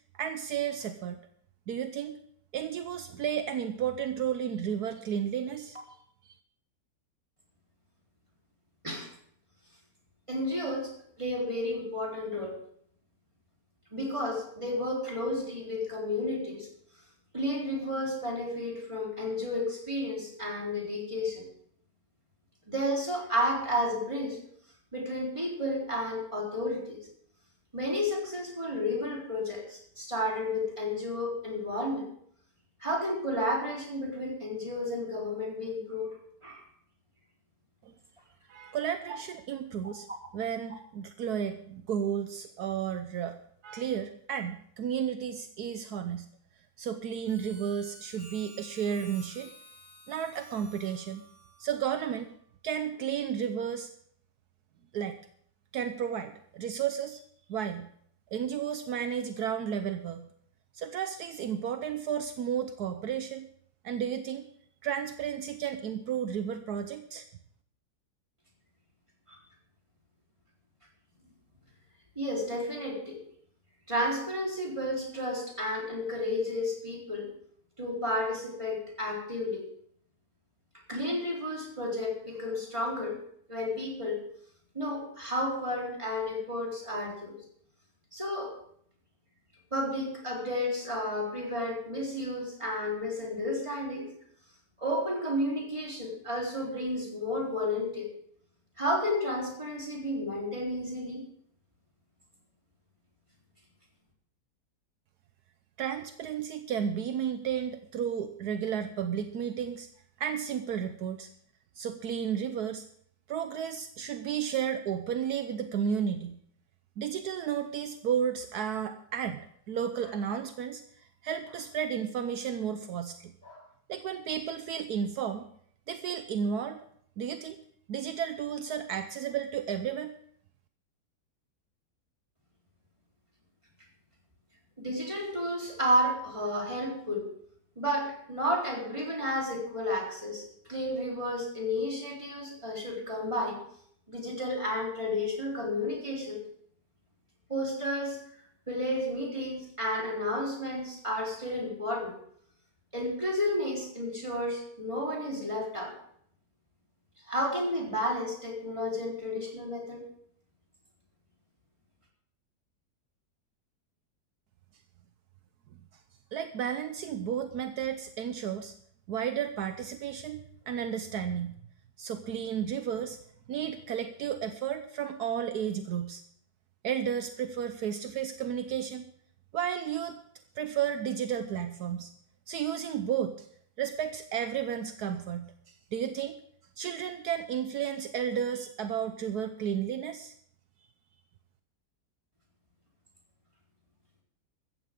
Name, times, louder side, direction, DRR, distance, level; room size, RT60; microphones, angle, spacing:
voice 1, 0.1-1.2 1.7-2.2 2.5-5.8 6.2-6.4 37.8-37.9 38.5-40.1 40.3-43.4 43.6-46.3 46.8-49.5 50.1-51.2 51.6-52.3 52.6-53.9 54.9-55.2 55.7-57.2 57.5-57.9 58.3-60.3 60.7-63.5 63.8-64.5 64.8-67.2 105.8-109.9 110.2-111.3 111.8-112.8 113.3-116.4 117.0-123.3 123.9-125.5 125.9-126.8 127.2-127.6 127.9-130.2 166.3-168.7 169.1-171.5 172.0-173.2 173.5-176.2 176.8-179.1 179.5-180.2 180.6-182.1 182.5-183.5 183.8-186.4 186.8-190.3, right 8 dB, 75° right, 9 dB, 1.2 m, -33 dB
voice 2, 10.3-10.9 11.2-12.6 13.9-16.7 17.3-21.5 22.7-24.4 24.9-27.0 27.7-32.1 32.8-36.1 36.4-36.6 40.1-40.2 69.3-69.4 72.2-73.2 73.9-77.3 77.8-79.7 80.9-83.2 83.5-84.2 84.7-87.4 88.1-88.5 89.7-94.1 94.8-98.1 98.8-101.3 134.8-137.3 137.8-140.4 140.7-143.6 144.1-146.4 147.5-148.2 148.7-152.2 152.9-156.0 157.3-160.1, left 1 dB, 15° right, -2 dB, 3.8 m, -32 dB
Harmonica, 47.3-52.4, right 1 dB, 85° left, 5.7 m, -54 dB
sound 1, 120.0-120.5 121.4-121.7 123.4-123.7, left 1 dB, 55° left, 5.8 m, -52 dB
15.0 x 14.5 x 3.7 m, 0.64 s
omnidirectional pair, 1.8 m